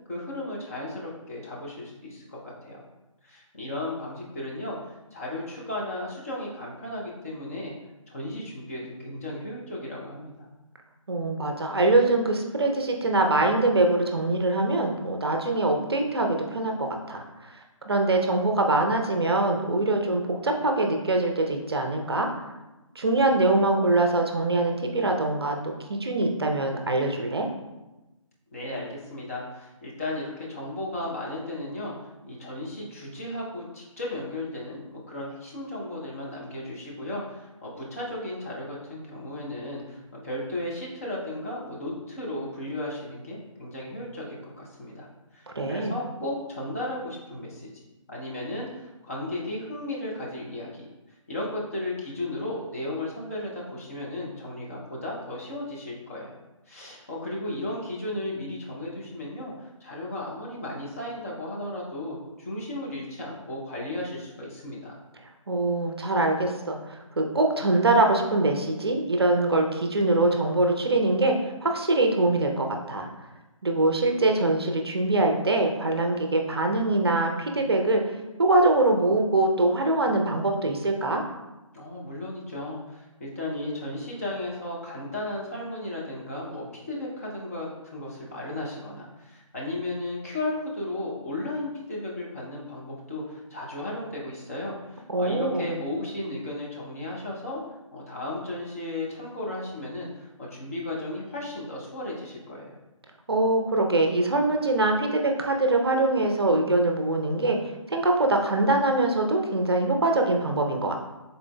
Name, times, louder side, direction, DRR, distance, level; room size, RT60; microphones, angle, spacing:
voice 1, 0.1-2.8 3.2-7.7 8.1-10.5 28.5-45.1 45.3-47.8 48.1-50.9 51.3-56.4 56.7-65.0 81.7-97.6 97.9-102.8, left 1 dB, 25° left, -4 dB, 0.7 m, -35 dB
voice 2, 11.1-17.6 17.9-22.3 23.0-27.5 45.6-46.0 65.5-71.3 71.6-73.1 73.6-78.0 78.4-81.2 95.1-95.7 103.3-107.6 107.9-110.9, right 2 dB, 50° right, 3 dB, 0.5 m, -23 dB
5.9 x 3.9 x 2.2 m, 1.0 s
figure-of-eight pair, 155°, 17 cm